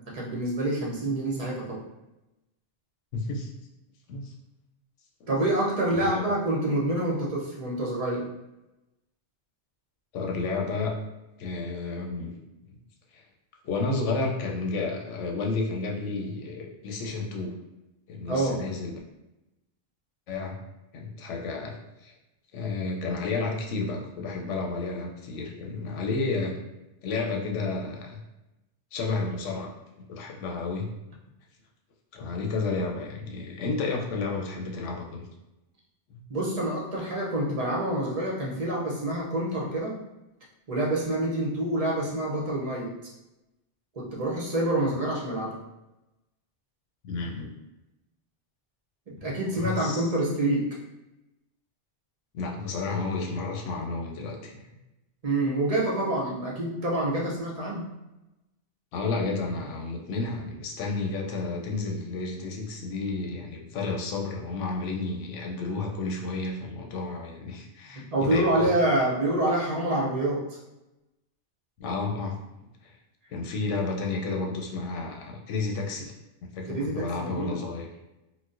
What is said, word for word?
فكانت بالنسبة لي خمسين جنيه ساعتها طبعا. طب ايه اكتر لعبة كنت مدمنها وانت طفل وانت صغير؟ اختار لعبة. آم، وانا صغير كان جا... والدي كان جاب لي بلاي ستيشن اتنين، كان لسه اه. نازل بتاع. كانت حاجة. آه، كان عليه ألعاب كتير بقى، كنت بحب ألعب عليه ألعاب كتير. كان عليه آه، لعبة كده شبه المصارعة، كنت بحبها أوي. كان عليه كذا لعبة. يعني أنت إيه أكتر لعبة بتحب تلعبها كنت؟ بص انا اكتر حاجة كنت بلعبها وانا صغير كان في لعبة اسمها كونتر كده، ولعبة اسمها ميدين اتنين، ولعبة اسمها باتل نايت. كنت بروح السايبر وانا صغير عشان العبها. مم. اكيد سمعت عن بس كونتر ستريك. لا، بصراحة أول مرة أسمع عنهم دلوقتي. امم وجاتا طبعا، اكيد طبعا جاتا سمعت عنها. اه لا، جاتا انا مدمنها، يعني مستني جاتا تنزل جي تي ستة دي يعني بفارغ الصبر. هم عمالين يأجلوها كل شوية، فالموضوع يعني او بيقولوا يضايقوا قوي. عليها بيقولوا عليها حرام العربيات. اه اه. كان في لعبة تانية كده برضو اسمها كريزي تاكسي، أنا فاكر كريزي كنت تاكسي بلعبها وانا جميلة. صغير.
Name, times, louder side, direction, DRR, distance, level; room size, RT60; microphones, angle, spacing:
voice 1, 0.1-1.8 5.3-8.3 18.3-18.6 36.3-40.0 40.7-42.9 44.0-45.6 49.1-50.8 55.2-57.9 67.9-70.6 76.7-77.6, right 1 dB, 40° right, -4 dB, 0.6 m, -27 dB
voice 2, 3.1-3.5 4.1-4.3 5.2-5.3 5.9-6.2 10.1-11.0 11.4-12.4 13.6-17.5 18.1-19.0 20.3-20.6 20.9-22.1 22.5-26.5 27.0-28.2 28.9-30.9 32.1-35.3 36.1-36.2 47.0-47.5 49.5-50.1 52.3-54.6 58.9-68.7 71.8-72.4 72.8-72.9 73.3-76.1 76.5-77.9, left 3 dB, 80° left, 1 dB, 0.9 m, -31 dB
4.0 x 2.1 x 2.5 m, 0.97 s
omnidirectional pair, 1.2 m